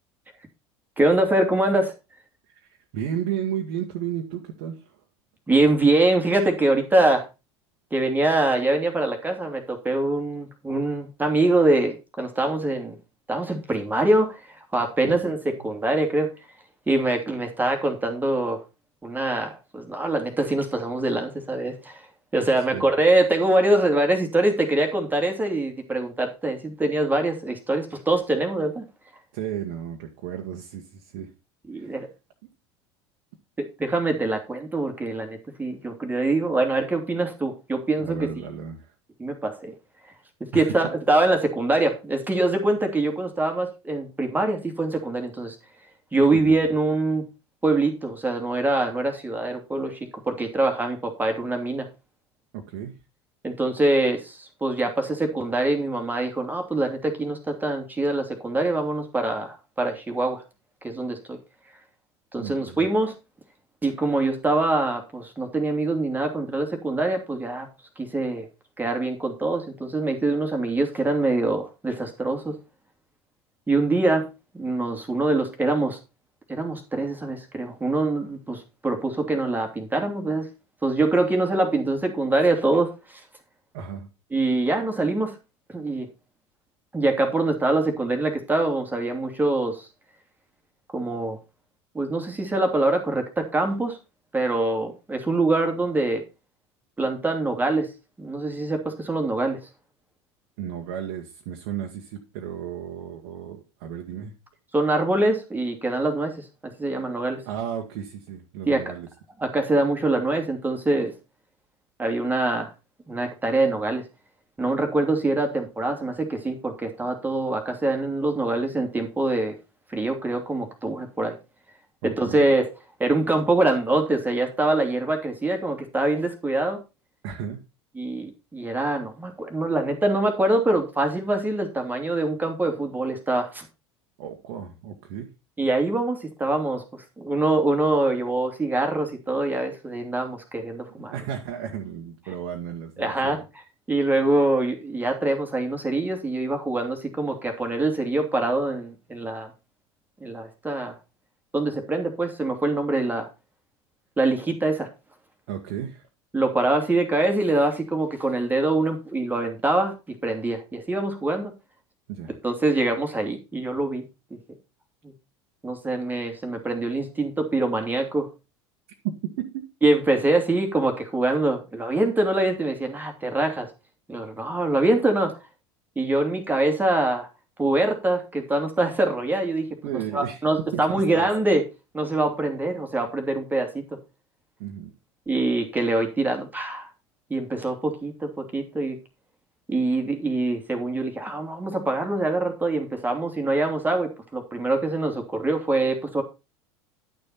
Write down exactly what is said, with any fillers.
¿Qué onda, Fer? ¿Cómo andas? Bien, bien, muy bien, Torín. ¿Y tú qué tal? Bien, bien. Fíjate que ahorita que venía, ya venía para la casa, me topé un, un amigo de cuando estábamos en, estábamos en primario o apenas en secundaria, creo. Y me, me estaba contando una, pues no, la neta sí nos pasamos de lance, ¿sabes? O sea, me Sí. acordé, tengo varios, varias historias, te quería contar esa y, y preguntarte si tenías varias historias, pues todos tenemos, ¿verdad? Sí, no, recuerdo, sí, sí, sí. Y De- Déjame te la cuento porque la neta sí, yo creo, digo, bueno, a ver qué opinas tú. Yo A pienso que ver, sí, dale. sí me pasé. Es que esta- estaba en la secundaria. Es que yo se cuenta que yo cuando estaba más en primaria, sí fue en secundaria, entonces yo Ujú. vivía en un pueblito, o sea, no era, no era ciudad, era un pueblo chico, porque ahí trabajaba mi papá, era una mina. Ok. Entonces, pues ya pasé secundaria y mi mamá dijo, no, pues la neta aquí no está tan chida la secundaria, vámonos para, para Chihuahua, que es donde estoy. Entonces nos Ujú. fuimos y como yo estaba, pues no tenía amigos ni nada contra la secundaria, pues ya pues, quise quedar bien con todos. Entonces me hice de unos amiguillos que eran medio desastrosos. Y un día, nos, uno de los que éramos, éramos tres esa vez, creo. Uno pues propuso que nos la pintáramos, ¿ves? Pues yo creo que no se la pintó en secundaria a todos. Ajá. Y ya nos salimos. Y, y acá por donde estaba la secundaria en la que estábamos, había muchos como, pues no sé si sea la palabra correcta, campos, pero es un lugar donde plantan nogales. No sé si sepas qué son los nogales. Nogales, me suena así, sí, pero... A ver, dime. Son árboles y que dan las nueces, así se llaman nogales. Ah, ok, sí, sí, los Sí, acá, nogales, sí. acá se da mucho la nuez, entonces había una, una hectárea de nogales. No recuerdo si era temporada, se me hace que sí, porque estaba todo, acá se dan los nogales en tiempo de frío, creo como octubre, por ahí. Ok. Entonces, era un campo grandote, o sea, ya estaba la hierba crecida, como que estaba bien descuidado. Y, y era, no me acuerdo, no, la neta no me acuerdo, pero fácil, fácil del tamaño de un campo de fútbol estaba. Oco, ok. Y ahí vamos y estábamos, pues, uno, uno llevó cigarros y todo, ya ves, pues, ahí andábamos queriendo fumar. Probándolos, sí, sí. Ajá. Y luego y- ya traemos ahí unos cerillos y yo iba jugando así como que a poner el cerillo parado en, en la, en la, esta, donde se prende, pues, se me fue el nombre de la, la lijita esa. Ok. Lo paraba así de cabeza y le daba así como que con el dedo uno em- y lo aventaba y prendía. Y así íbamos jugando. Ya. Entonces llegamos ahí y yo lo vi. Dije, no sé, me, se me prendió el instinto piromaníaco. Y empecé así como que jugando, ¿lo aviento o no lo aviento? Y me decían, ah, te rajas. Y yo, no, ¿lo aviento o no? Y yo en mi cabeza puberta, que todavía no está desarrollada, yo dije, pues no, se va- no, está muy Estás. grande, no se va a prender, o se va a prender un pedacito. Ujú. Y que le voy tirando, ¡pa! Y empezó poquito, poquito, y, y, y según yo le dije, ah, vamos a apagarlo, se agarra todo, y empezamos y no hallábamos agua, y pues lo primero que se nos ocurrió fue, pues,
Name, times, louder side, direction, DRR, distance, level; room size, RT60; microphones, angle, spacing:
voice 1, 1.0-1.9 5.5-7.2 7.9-13.0 13.3-16.3 16.9-18.6 19.0-22.1 22.3-28.8 31.7-32.1 33.6-38.3 39.2-39.7 40.4-45.6 46.1-47.2 47.6-50.0 50.3-51.9 53.4-60.4 60.8-61.4 62.3-63.2 63.8-67.7 68.0-68.5 68.8-72.6 73.7-74.3 74.5-76.0 76.5-80.5 80.8-83.2 84.3-85.4 85.7-86.1 86.9-89.9 90.9-91.4 91.9-94.0 94.3-96.2 97.0-97.9 98.2-99.6 104.7-107.4 108.7-108.8 109.4-111.1 112.0-112.7 113.1-114.0 114.6-119.6 119.9-121.4 122.0-122.7 123.0-126.8 128.0-133.6 135.6-141.1 143.0-143.4 143.9-149.5 150.2-151.0 151.5-153.3 154.2-154.9 156.3-160.0 160.2-161.5 162.4-164.1 165.0-165.1 165.6-168.3 169.8-173.7 174.1-175.3 176.0-177.3 177.6-179.8 180.1-181.6 181.9-184.0 185.3-186.9 187.3-189.0 189.7-196.2, right 2 dB, 10° right, 4 dB, 2.7 m, -24 dB
voice 2, 2.5-4.9 15.0-15.2 15.6-15.7 22.7-22.9 29.3-31.3 31.7-32.0 38.0-38.9 40.5-40.7 46.3-46.6 52.5-53.0 62.4-62.8 83.7-84.1 100.6-104.3 107.5-109.1 122.0-122.4 127.2-127.6 134.2-135.3 141.1-143.4 155.5-156.0 162.1-162.3 169.2-169.6 179.8-180.4 180.7-181.3 184.6-184.9, right 9 dB, 60° right, 2 dB, 1.7 m, -33 dB
11.5 x 6.7 x 4.4 m, 0.27 s
figure-of-eight pair, 75°, 15 cm